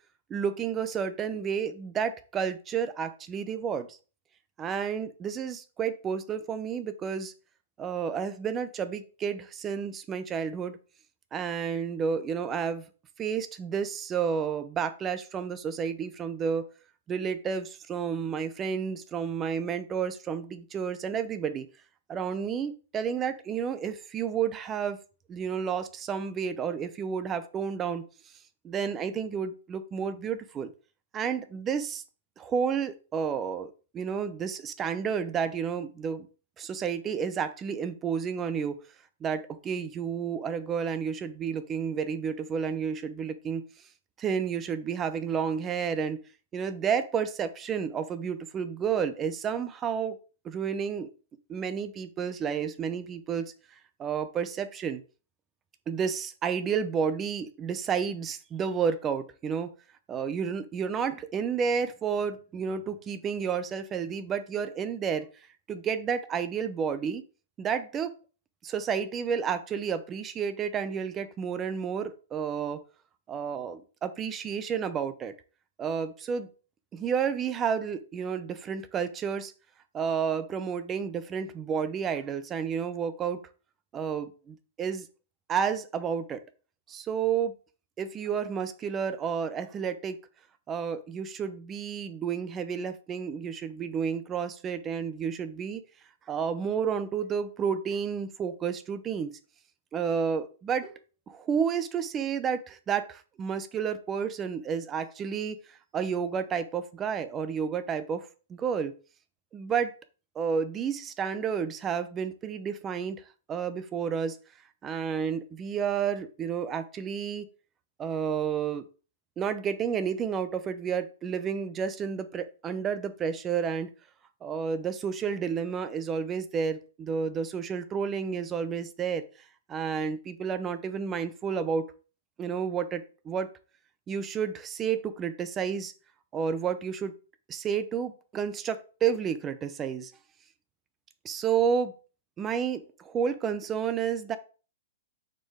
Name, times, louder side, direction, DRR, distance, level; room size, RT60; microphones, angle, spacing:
voice 1, 0.3-4.0 4.6-7.3 7.8-10.8 11.3-12.8 13.2-16.6 17.1-21.7 22.1-25.0 25.3-28.0 28.6-30.7 31.1-32.0 32.4-36.3 36.6-38.8 39.2-43.6 44.2-46.2 46.5-50.2 50.4-51.1 51.5-53.5 54.0-55.0 55.9-59.7 60.1-65.3 65.7-67.2 67.6-68.1 68.6-72.8 73.3-75.3 75.8-76.5 76.9-79.5 79.9-83.4 83.9-85.1 85.5-86.4 86.9-87.6 88.0-90.2 90.7-95.8 96.3-99.4 99.9-101.0 101.3-108.2 108.5-108.9 109.5-109.9 110.4-113.2 113.5-114.4 114.8-117.5 118.0-118.9 119.4-123.9 124.4-129.2 129.7-131.9 132.4-133.5 134.1-135.9 136.3-137.1 137.5-140.1 141.2-141.9 142.4-144.4, right 7 dB, 15° right, 11 dB, 0.6 m, -31 dB
6.0 x 4.5 x 3.7 m, 0.36 s
hypercardioid pair, 160°, 0 cm